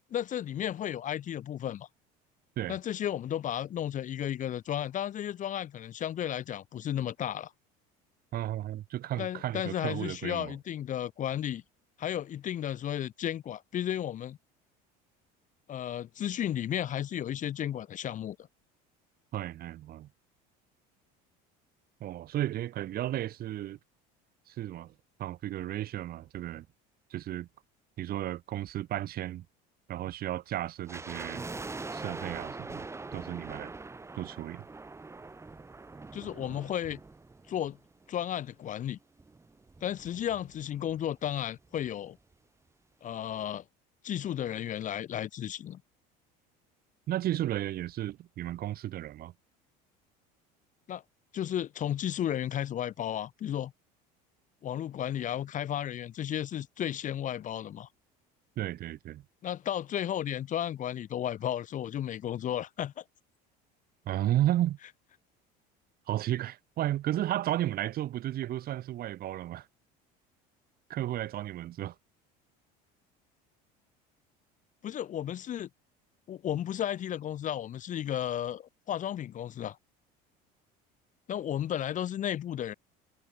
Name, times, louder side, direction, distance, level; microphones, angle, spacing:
voice 1, 0.1-1.9 2.7-7.5 9.2-11.6 12.0-14.4 15.7-18.4 36.1-37.0 37.5-37.8 38.1-39.0 39.8-42.2 43.0-43.6 44.0-45.8 50.9-51.0 51.3-53.7 54.6-57.9 59.4-63.0 74.8-75.7 76.3-79.8 81.3-82.7, left 10 dB, 40° left, 1.3 m, -33 dB
voice 2, 8.3-10.6 19.3-20.1 22.0-23.8 24.5-24.9 25.2-26.7 27.1-27.5 28.0-29.5 29.9-31.4 31.9-32.9 33.1-33.7 34.2-34.7 47.1-49.3 58.6-59.2 64.1-64.8 66.1-69.7 70.9-71.9, right 13 dB, 50° right, 2.5 m, -33 dB
sound 1, 30.9-38.2 38.4-38.5 39.2-41.0 41.3-41.4 41.6-41.9 42.3-42.4, right 3 dB, 15° right, 3.1 m, -43 dB
supercardioid pair, 115°, 20 cm